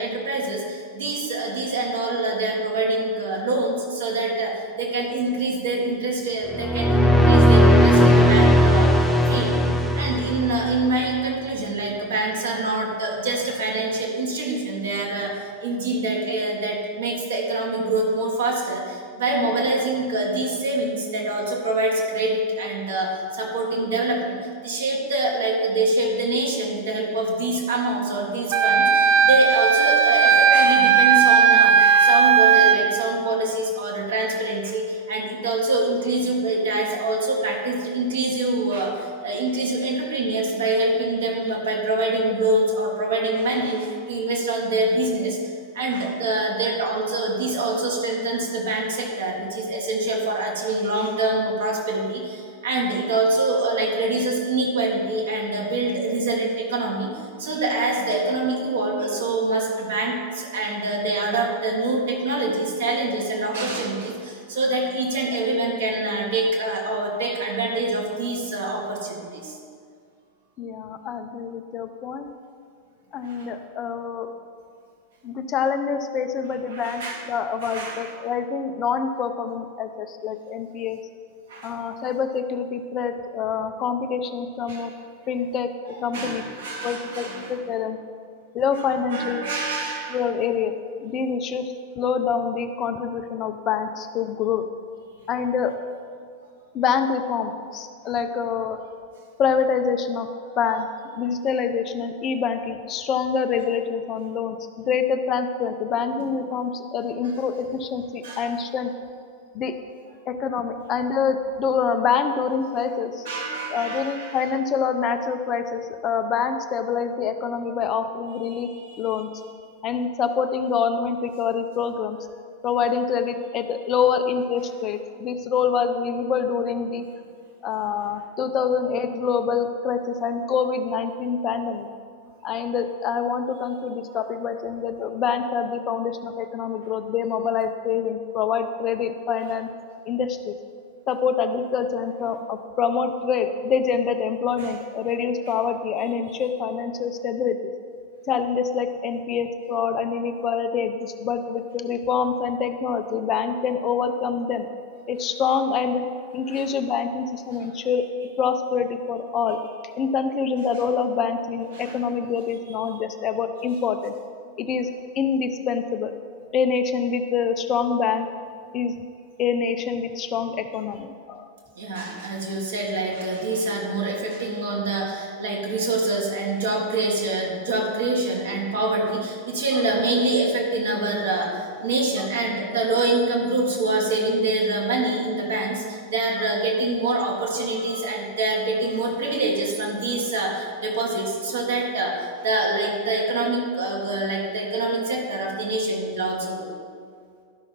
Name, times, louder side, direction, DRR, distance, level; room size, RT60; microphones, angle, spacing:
voice 1, 0.0-9.6 9.9-69.6 73.2-73.5 76.7-77.2 77.6-78.1 81.5-81.7 84.7-84.8 86.1-87.5 89.1-90.2 108.2-108.5 113.2-114.4 118.5-119.0 144.6-144.7 156.5-156.6 161.7-162.0 171.8-196.7, right 2 dB, 60° right, -1 dB, 1.6 m, -25 dB
sound 1, 6.5-10.9, equal, ahead, 0.8 m, -17 dB
Wind instrument woodwind instrument, 28.5-32.8, right 7 dB, 45° right, 0.6 m, -16 dB
voice 2, 70.6-72.3 73.1-74.3 75.2-81.0 81.6-84.9 85.3-86.4 86.8-88.0 88.5-89.4 90.1-90.7 91.0-94.6 95.3-95.7 96.7-98.8 99.4-100.3 100.6-100.9 101.2-108.9 109.5-109.8 110.3-113.2 113.7-118.7 119.0-119.3 119.8-122.2 122.6-127.1 127.6-131.9 132.4-139.7 140.1-140.6 141.1-147.6 148.3-154.7 155.1-156.1 156.3-158.1 158.4-159.6 160.0-164.1 164.6-164.9 165.2-166.1 166.5-168.3 168.7-168.9 169.4-171.5 179.7-179.8, left 6 dB, 35° left, 8 dB, 0.5 m, -26 dB
12.0 x 5.8 x 4.4 m, 2.2 s
figure-of-eight pair, 90°, 0 cm